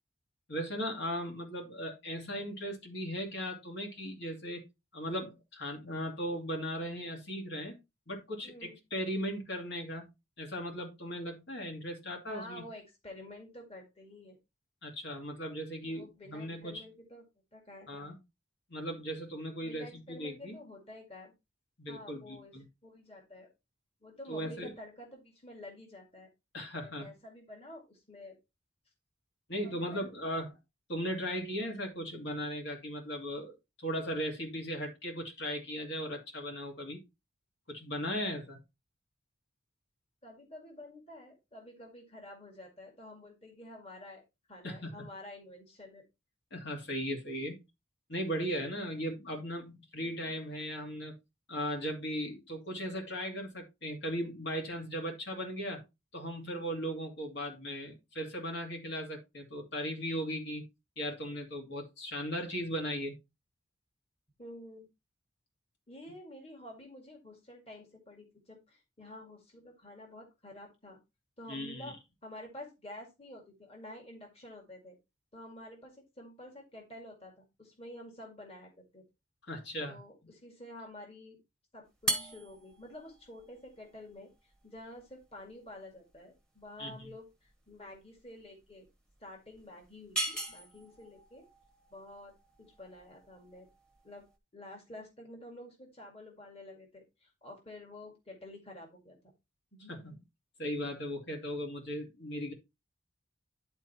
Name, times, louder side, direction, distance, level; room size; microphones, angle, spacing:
voice 1, 0.5-4.6 4.9-7.8 8.1-10.1 10.4-12.6 14.8-16.9 17.9-18.2 18.7-20.6 21.8-22.7 24.3-24.7 26.5-27.1 29.5-30.6 30.9-37.0 37.7-38.6 44.6-45.1 46.5-47.6 48.1-51.1 51.5-55.8 56.1-60.6 61.0-63.1 71.5-71.9 79.5-80.0 86.8-87.1 99.9-100.2 100.6-102.5, equal, 60° left, 2.5 m, -37 dB
voice 2, 8.4-8.8 12.3-14.4 15.8-17.2 17.5-17.9 19.6-21.3 21.9-22.6 22.8-23.5 24.0-26.3 26.7-28.4 29.6-30.4 40.2-44.2 44.5-46.0 50.0-50.3 64.4-64.9 65.9-71.0 71.4-72.0 72.2-75.0 75.3-79.0 79.8-81.4 81.7-84.3 84.6-88.9 89.2-91.5 91.9-92.3 92.6-93.7 94.0-94.3 94.5-99.3 99.7-99.9, left 1 dB, 30° left, 2.2 m, -50 dB
sound 1, 81.9-94.4, right 1 dB, 5° left, 1.3 m, -41 dB
10.5 x 4.4 x 4.3 m
head